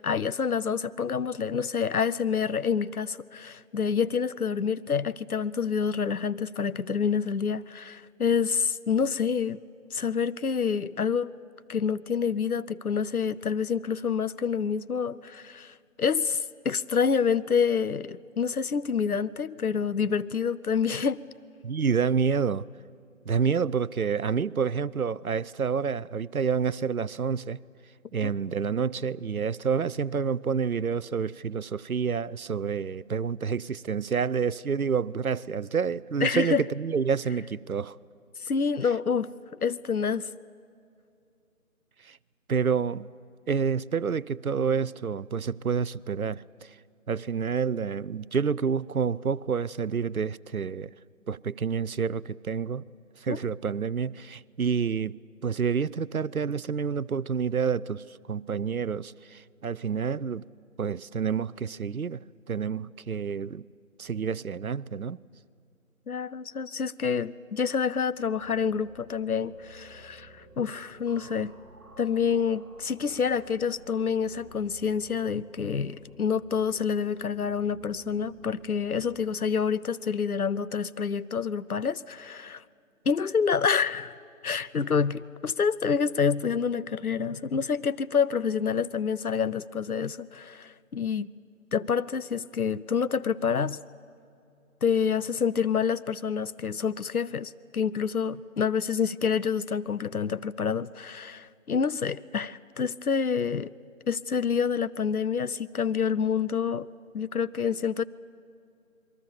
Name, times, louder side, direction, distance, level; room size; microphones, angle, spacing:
voice 1, 0.0-9.6 9.9-11.3 11.7-21.2 28.2-28.3 36.2-36.6 38.4-39.3 39.6-40.3 53.3-53.4 66.1-71.5 72.0-82.6 83.1-84.2 84.4-91.3 91.7-93.8 94.8-103.7 104.1-106.9 107.1-108.0, left 6 dB, 85° left, 0.7 m, -27 dB
voice 2, 21.6-22.7 23.3-27.6 28.1-38.0 42.0-42.2 42.5-43.1 43.5-46.7 47.1-50.9 51.3-52.8 53.2-60.4 60.8-62.2 62.5-63.6 64.0-65.2, right 6 dB, 75° right, 0.7 m, -28 dB
sound 1, 67.8-79.2, right 2 dB, 20° right, 5.1 m, -52 dB
28.0 x 22.5 x 7.1 m
figure-of-eight pair, 165°, 43 cm